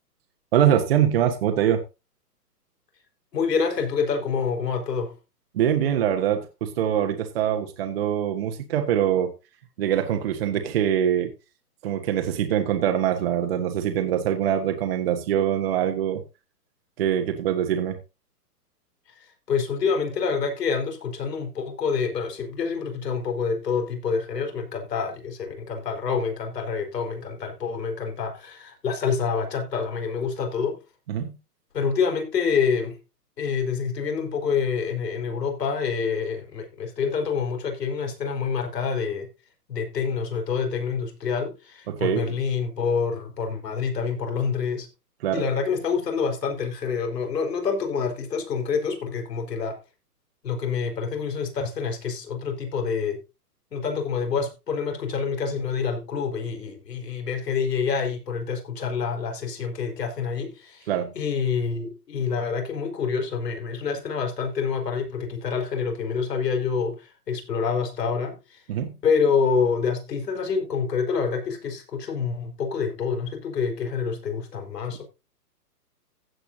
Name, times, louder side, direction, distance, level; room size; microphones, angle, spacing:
voice 1, 0.5-1.8 5.5-9.3 9.8-11.3 11.8-16.2 17.0-18.0 31.1-31.4 41.9-42.3 45.2-45.4 60.9-61.1 68.7-69.0, right 10 dB, 35° right, 1.3 m, -23 dB
voice 2, 3.3-5.2 19.1-30.8 31.7-33.0 33.4-39.3 39.7-44.9 45.3-49.8 50.4-53.2 53.7-60.9 61.1-68.6 69.0-75.0, left 5 dB, 80° left, 4.7 m, -27 dB
15.5 x 8.1 x 2.8 m
hypercardioid pair, 160°, 48 cm